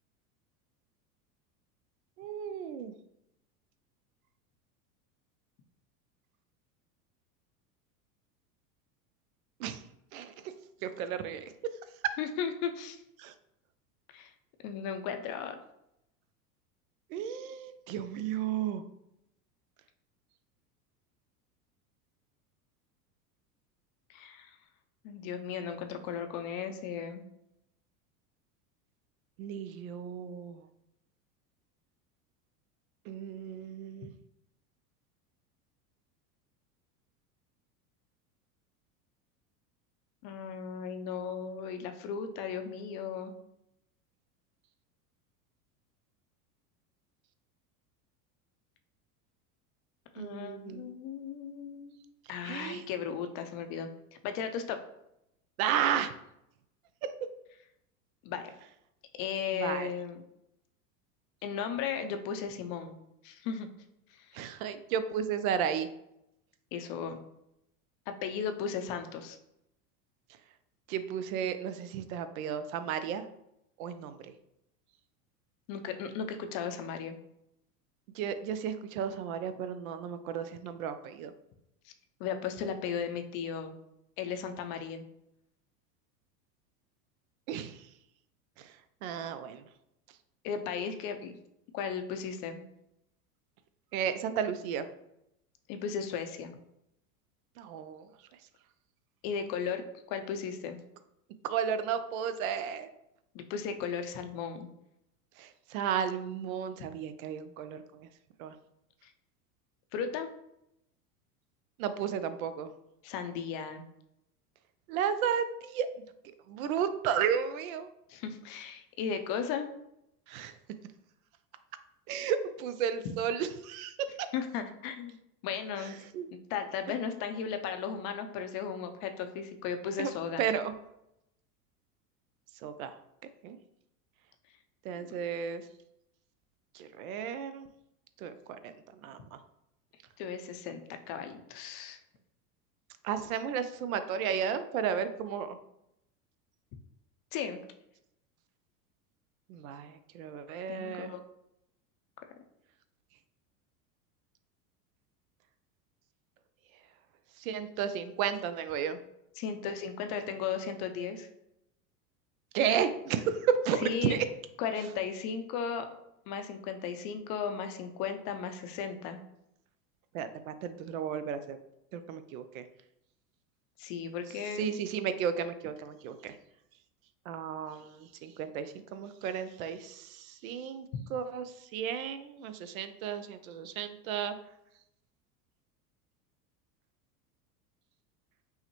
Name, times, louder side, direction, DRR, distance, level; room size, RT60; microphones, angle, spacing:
voice 1, 2.2-2.9 9.6-9.8 10.1-10.5 10.8-11.7 12.0-12.2 13.2-13.3 17.1-18.8 29.4-30.6 33.1-34.1 50.2-50.9 52.4-52.9 55.6-56.1 57.0-57.3 59.5-59.9 64.3-65.9 70.9-73.2 73.8-74.3 78.1-81.3 87.5-87.9 88.6-89.7 93.9-94.9 97.6-98.1 101.4-102.9 105.4-108.1 108.4-108.6 111.8-112.7 114.9-115.9 116.5-117.9 120.3-120.5 122.1-124.3 125.8-126.3 130.0-130.1 130.4-130.7 132.6-133.0 133.4-133.6 134.8-135.6 136.7-137.7 138.2-138.7 139.0-139.4 143.0-145.6 149.5-151.1 157.4-159.0 162.5-164.2 170.1-171.6 171.9-172.6 174.6-176.3 177.3-180.9 181.1-184.4, right 8 dB, 65° right, 11 dB, 0.5 m, -33 dB
voice 2, 12.2-13.0 14.1-14.3 14.6-15.6 24.1-24.6 25.0-27.3 40.2-43.3 50.1-52.0 52.3-53.9 54.2-54.8 58.2-58.5 59.2-60.2 61.4-63.0 63.2-63.7 64.2-64.5 66.7-67.2 68.1-69.4 75.7-77.2 82.2-83.7 84.2-85.0 90.4-91.3 91.7-92.6 95.7-96.6 99.2-99.8 100.1-100.8 103.3-104.7 109.0-109.1 109.9-110.3 113.0-113.8 118.1-119.7 124.3-125.2 125.4-125.9 126.5-130.4 135.0-135.1 140.2-142.0 147.3-147.6 150.7-151.2 159.4-161.3 163.8-164.2 164.6-165.9 166.3-169.2 173.8-174.7, left 7 dB, 45° left, 7 dB, 0.6 m, -36 dB
5.5 x 2.1 x 3.0 m, 0.82 s
hypercardioid pair, 90°, 47 cm